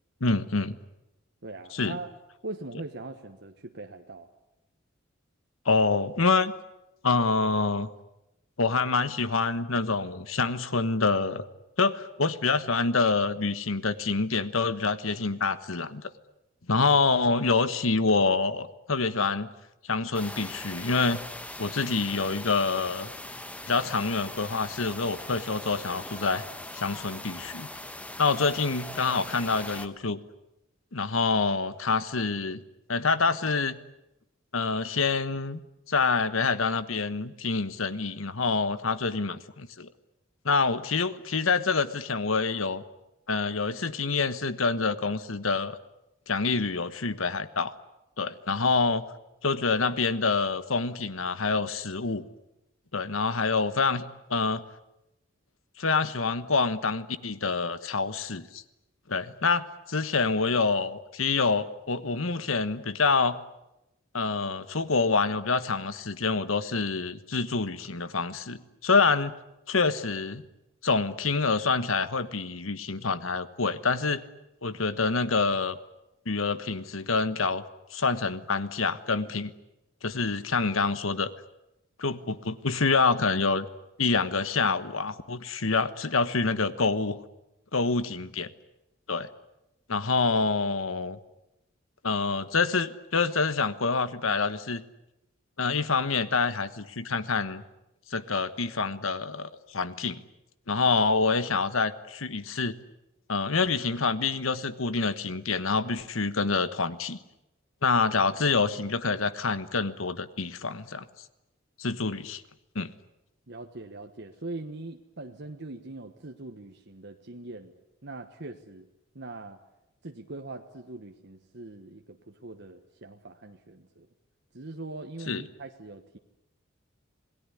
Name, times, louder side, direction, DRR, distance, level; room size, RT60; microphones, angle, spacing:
voice 1, 0.2-0.8 1.7-2.0 5.6-6.5 7.0-7.9 8.6-11.4 11.8-16.0 16.7-19.5 19.9-21.2 21.6-23.1 23.7-26.4 26.7-27.7 28.2-30.2 30.9-32.6 32.9-33.8 34.5-35.6 35.9-39.9 40.4-42.8 43.3-45.8 46.3-47.7 48.2-49.0 49.4-52.2 52.9-54.6 55.8-58.6 59.1-63.4 64.1-69.3 69.7-70.4 70.8-74.2 74.6-75.8 76.3-77.6 77.9-79.5 80.0-81.3 82.0-83.6 84.0-87.2 87.7-88.5 89.1-89.3 89.9-91.2 92.0-94.8 95.6-97.6 98.1-100.2 100.7-102.7 103.3-107.2 107.8-111.0 111.8-112.4 112.7-112.9 125.3-125.4, left 4 dB, 85° left, 14 dB, 1.3 m, -26 dB
voice 2, 1.4-2.1 2.4-4.3 113.5-117.7 118.0-118.9 119.1-119.6 120.0-124.1 124.5-126.2, right 2 dB, 60° right, 5 dB, 1.3 m, -41 dB
sound 1, 20.1-29.9, left 1 dB, 5° left, 1.1 m, -41 dB
27.5 x 19.0 x 9.8 m, 0.91 s
head